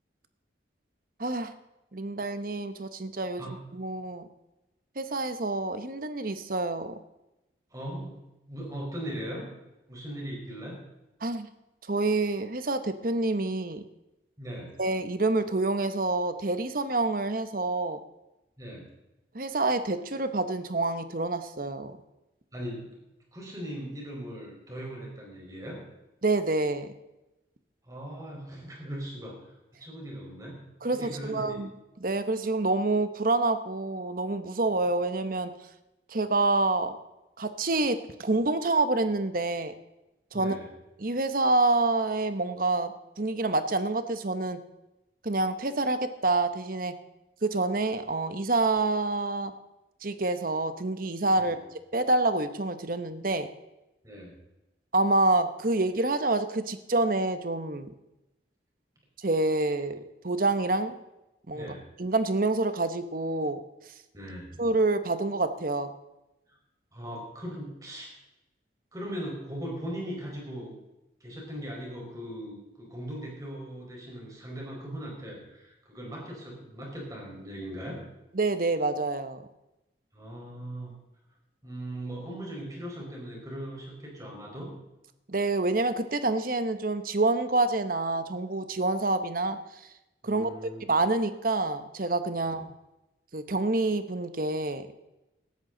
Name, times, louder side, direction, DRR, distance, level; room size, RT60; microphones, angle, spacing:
voice 1, 1.2-1.5 1.9-4.3 5.0-7.0 11.2-11.5 11.9-13.8 14.8-18.0 19.3-22.0 26.2-26.9 30.8-31.7 32.0-35.5 36.1-37.0 37.4-39.7 40.3-40.6 41.0-44.6 45.2-46.9 47.4-49.5 50.0-51.6 51.9-53.5 54.9-57.9 59.2-61.0 61.5-63.6 64.6-65.9 78.3-79.4 85.3-89.6 90.2-90.5 90.9-92.7 93.3-94.9, right 2 dB, 50° right, 10 dB, 1.0 m, -27 dB
voice 2, 7.7-8.2 8.5-9.5 9.9-10.8 14.4-14.7 18.6-18.8 22.5-22.9 23.3-25.8 27.8-30.6 30.9-31.6 40.3-40.7 51.4-51.6 54.0-54.3 61.5-61.9 64.1-64.5 66.5-66.6 66.9-68.1 68.9-70.7 71.2-78.0 80.1-80.9 81.6-84.7 90.2-90.8 92.4-92.5, right 1 dB, 20° right, -2 dB, 4.7 m, -39 dB
17.5 x 13.0 x 3.9 m, 0.95 s
head